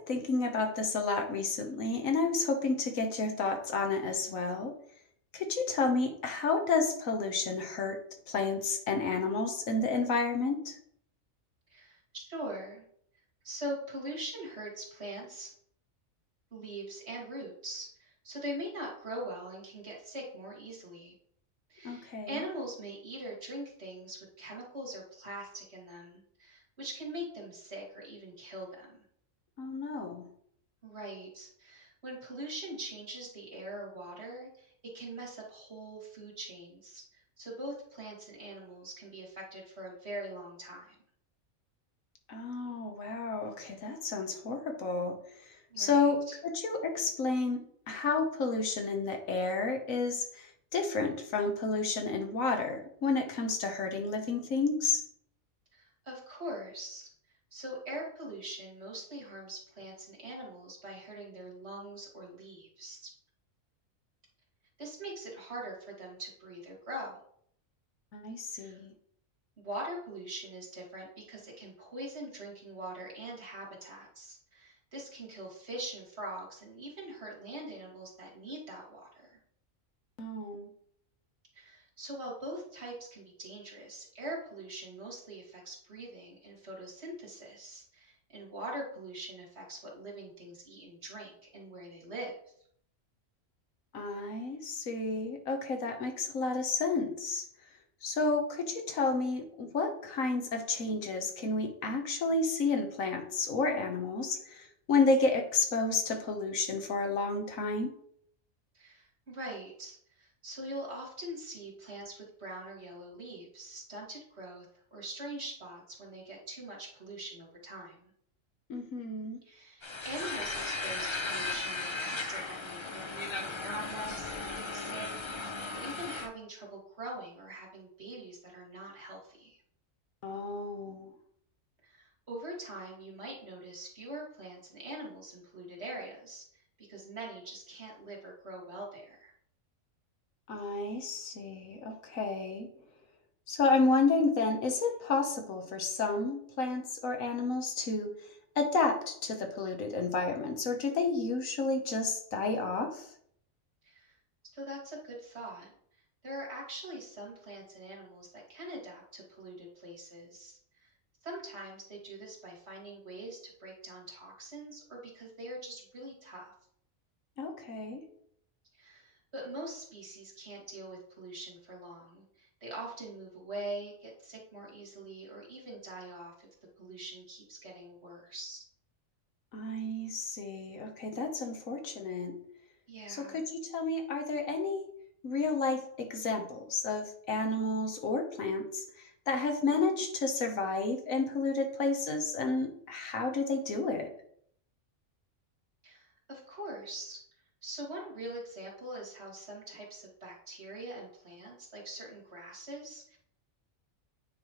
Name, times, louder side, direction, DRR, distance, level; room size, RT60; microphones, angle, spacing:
voice 1, 0.0-4.7 5.3-8.0 8.3-10.8 21.8-22.4 29.6-30.3 42.3-45.2 45.4-55.1 68.1-68.9 80.2-80.7 93.9-97.5 98.0-107.9 118.7-119.4 130.2-131.1 140.5-142.7 143.5-153.1 167.4-168.0 179.5-182.4 183.1-184.9 185.2-194.1, left 3 dB, 80° left, 5 dB, 1.4 m, -31 dB
voice 2, 11.7-12.8 13.4-15.5 16.5-21.1 21.7-28.9 30.8-40.9 45.7-46.4 55.7-57.1 57.5-63.1 64.8-67.2 68.5-68.8 69.6-79.4 81.5-92.4 108.7-114.7 114.9-118.1 119.4-125.1 125.4-129.6 131.8-139.3 153.8-154.2 154.5-155.7 156.2-160.9 161.2-166.5 168.8-176.5 176.8-178.6 182.9-183.4 195.8-197.2 197.6-203.2, right 1 dB, 50° right, -4 dB, 2.5 m, -43 dB
sound 1, 119.8-126.3, left 3 dB, 30° left, 0.5 m, -36 dB
9.2 x 5.2 x 3.1 m, 0.65 s
omnidirectional pair, 1.4 m